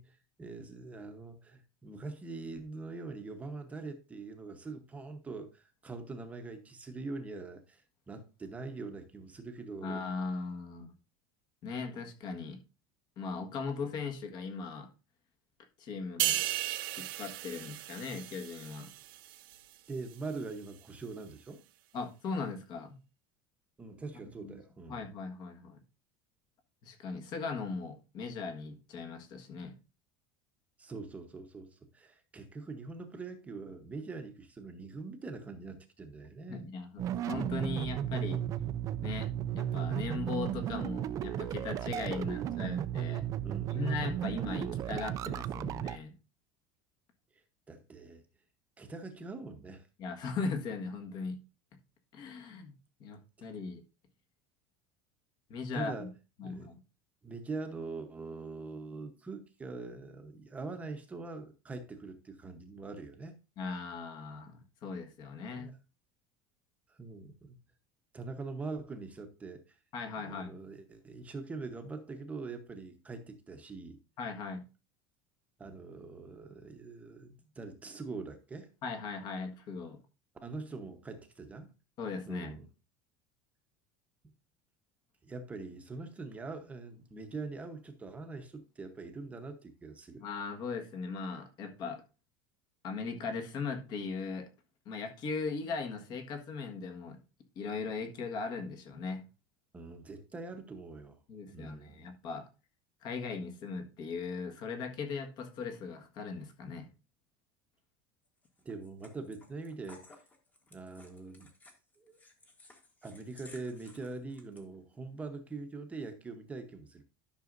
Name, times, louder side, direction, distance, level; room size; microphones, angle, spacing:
voice 1, 0.0-7.8 8.1-10.1 19.9-21.6 23.8-25.1 30.8-36.7 42.1-42.6 43.4-44.2 44.6-44.9 47.7-48.2 48.8-49.9 55.7-56.1 56.4-56.7 57.2-63.3 65.5-65.7 66.9-67.6 68.1-69.8 70.3-74.0 75.6-78.7 80.4-81.7 82.3-82.7 85.2-90.2 99.7-101.2 101.5-102.1 108.6-110.0 110.7-111.5 112.0-112.2 113.0-117.0, right 3 dB, 15° right, 0.9 m, -43 dB
voice 2, 9.8-10.9 11.6-12.6 13.2-14.9 15.8-16.4 17.0-18.9 21.9-22.9 24.4-24.6 24.9-25.8 26.8-29.8 36.5-38.4 39.0-39.3 39.5-43.2 43.7-46.1 50.0-51.4 52.1-52.7 53.0-53.8 55.5-56.1 56.4-56.8 63.6-65.7 69.9-70.6 74.2-74.6 78.8-80.0 82.0-82.5 90.2-92.0 92.8-94.5 94.8-97.2 97.5-99.2 101.3-102.5 103.0-106.9, left 4 dB, 40° left, 1.5 m, -38 dB
sound 1, 16.2-19.7 20.1-20.3, right 15 dB, 85° right, 0.9 m, -35 dB
sound 2, 37.0-46.0, right 10 dB, 30° right, 0.4 m, -34 dB
sound 3, 108.4-114.6, left 2 dB, 15° left, 1.3 m, -57 dB
12.5 x 6.2 x 2.6 m
cardioid pair, 165°, 11 cm